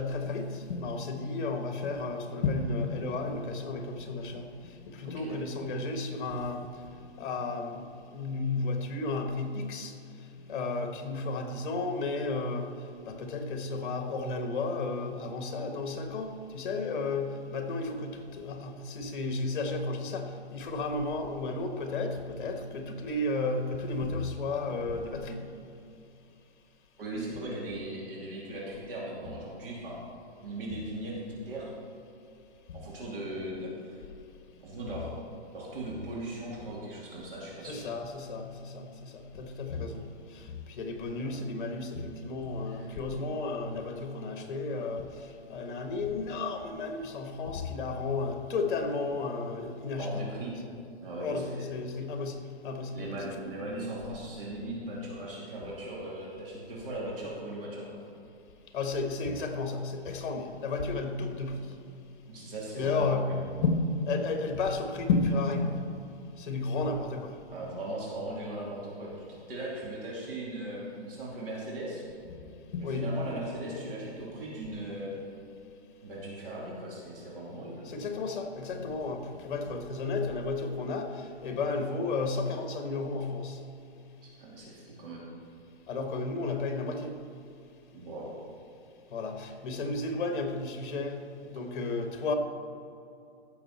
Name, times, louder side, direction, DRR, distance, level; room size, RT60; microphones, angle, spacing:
voice 1, 0.0-9.9 10.5-12.8 13.0-25.4 32.7-32.8 37.6-50.2 51.2-53.2 58.7-61.7 62.7-66.0 66.4-67.4 72.3-73.3 77.8-83.6 85.9-87.2 89.1-92.4, left 3 dB, 50° left, 5 dB, 1.5 m, -33 dB
voice 2, 27.0-30.0 30.4-31.7 32.7-34.0 34.6-35.1 35.5-37.9 41.2-41.3 42.7-42.9 50.0-50.6 51.0-51.7 52.9-58.0 62.3-63.4 67.5-72.1 72.9-75.1 76.0-77.9 84.4-85.3 87.9-88.3, right 1 dB, 55° right, -4 dB, 2.7 m, -38 dB
15.5 x 6.8 x 4.3 m, 2.7 s
hypercardioid pair, 160°, 33 cm